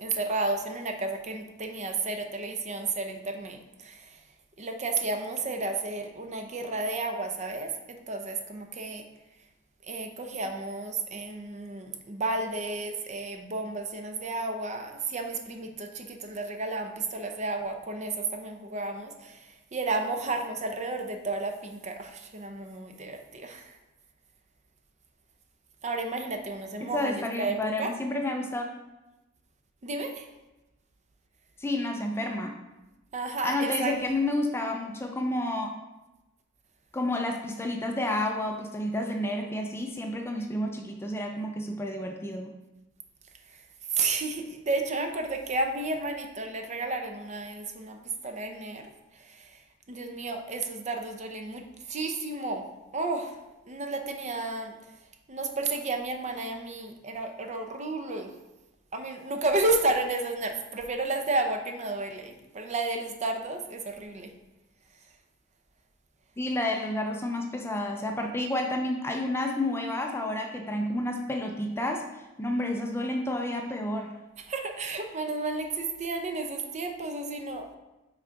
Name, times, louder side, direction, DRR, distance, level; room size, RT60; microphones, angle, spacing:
voice 1, 0.0-4.2 4.6-9.0 9.9-23.8 25.8-27.9 29.8-30.3 33.1-33.9 43.9-48.0 48.2-49.6 49.9-52.6 52.9-53.4 53.7-54.8 55.3-58.3 58.9-64.3 74.5-77.8, right 3 dB, 35° right, 5 dB, 0.6 m, -32 dB
voice 2, 26.8-28.6 31.6-32.5 33.4-35.7 36.9-42.5 66.4-74.1, left 1 dB, 10° left, 3 dB, 0.4 m, -30 dB
5.9 x 3.9 x 4.6 m, 1.0 s
head